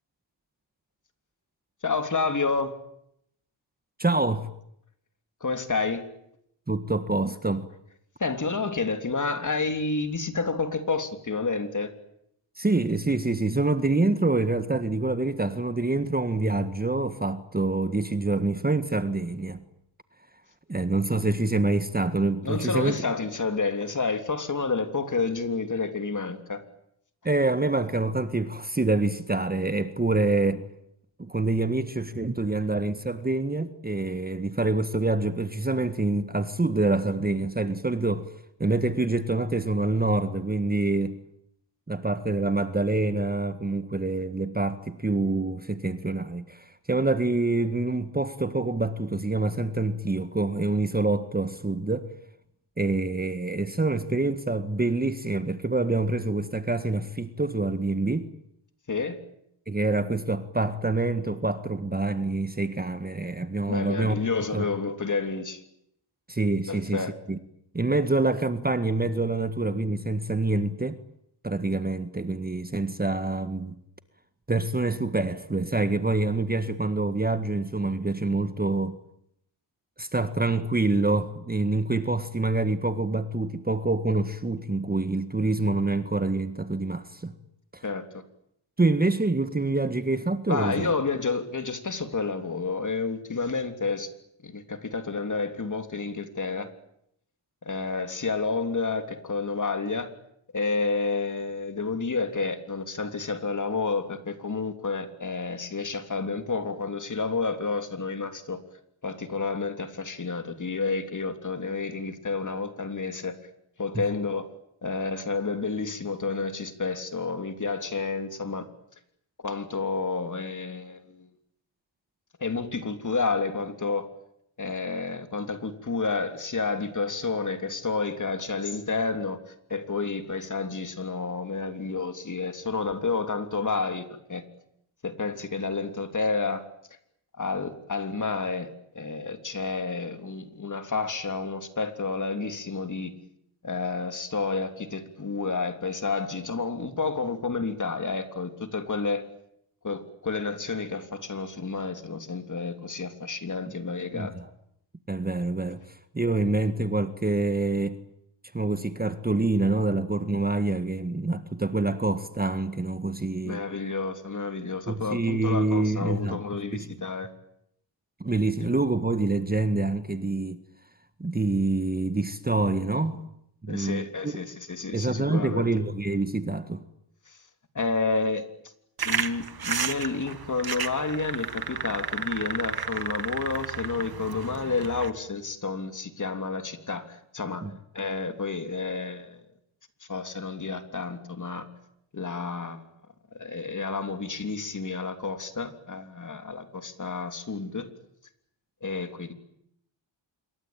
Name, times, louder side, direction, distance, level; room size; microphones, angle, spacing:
voice 1, 1.8-2.7 5.4-6.1 8.2-11.9 22.4-26.6 58.9-59.2 63.7-65.6 66.7-67.1 87.8-88.2 90.5-94.1 94.4-96.7 97.6-100.1 100.5-108.6 109.0-113.4 113.8-114.5 114.8-118.7 119.4-121.3 122.4-124.1 124.6-134.5 135.0-136.6 137.4-143.1 143.6-149.2 149.8-154.3 163.4-167.3 173.7-175.7 177.3-177.4 177.7-178.4 179.0-189.4 190.1-191.7 192.1-192.8 193.3-197.9 198.8-199.3, left 4 dB, 40° left, 3.4 m, -30 dB
voice 2, 4.0-4.5 6.7-7.6 12.5-19.6 20.7-23.0 27.2-30.6 31.2-38.3 38.6-41.2 41.9-52.1 52.8-58.3 59.7-64.1 64.5-64.7 66.3-67.4 67.7-71.0 71.4-73.7 74.5-79.0 80.0-87.3 87.7-87.8 88.8-90.9 154.1-154.5 155.1-158.0 158.5-163.6 164.9-166.4 166.7-166.9 168.2-170.6 171.2-173.2 173.6-174.3 174.9-176.8 187.6-187.8, right 2 dB, 20° right, 1.6 m, -26 dB
sound 1, 179.0-185.1, right 6 dB, 50° right, 2.1 m, -32 dB
27.0 x 23.5 x 9.0 m
wide cardioid pair, 105°, 47 cm